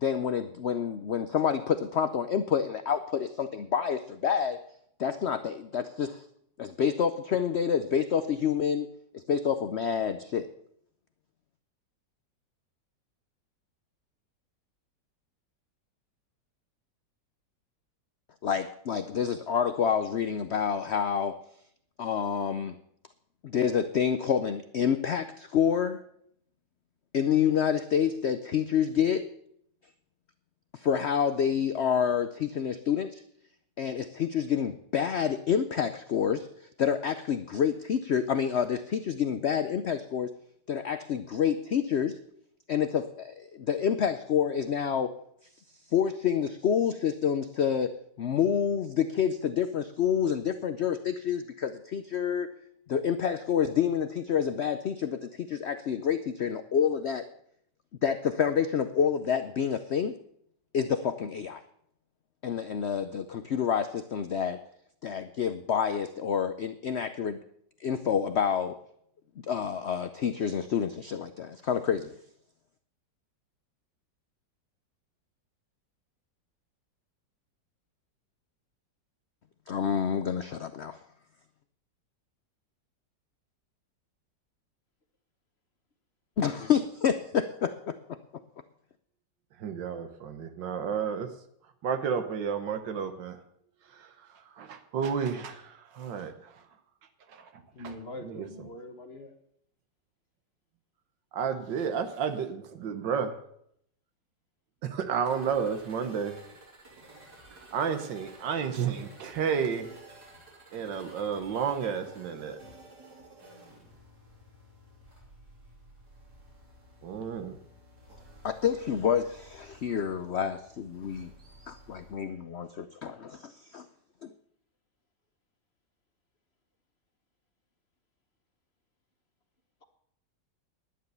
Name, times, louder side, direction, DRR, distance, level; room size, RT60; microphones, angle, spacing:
voice 1, 0.0-4.6 5.0-6.2 6.6-8.9 9.1-10.5 18.4-21.4 22.0-22.7 23.4-26.0 27.1-29.3 30.7-33.2 33.8-40.3 40.7-42.2 42.7-45.1 45.9-52.5 52.9-57.3 58.0-60.1 60.7-61.6 62.4-64.6 65.0-67.4 67.8-68.8 69.4-72.1 79.7-81.0 86.4-88.2 118.4-123.9 124.2-124.3, left 8 dB, 85° left, 10 dB, 0.5 m, -28 dB
voice 2, 86.4-86.7 97.7-99.4 121.2-121.3, left 2 dB, 40° left, 6 dB, 1.2 m, -44 dB
voice 3, 89.6-91.3 91.8-93.4 93.8-96.7 97.3-97.9 98.2-98.5 101.3-103.4 104.8-106.4 107.7-109.9 110.7-112.6 117.0-117.6, right 7 dB, 85° right, 8 dB, 1.7 m, -32 dB
sound 1, 105.2-122.2, right 1 dB, 60° right, 3.4 m, -53 dB
11.5 x 9.6 x 6.7 m, 0.70 s
omnidirectional pair, 1.9 m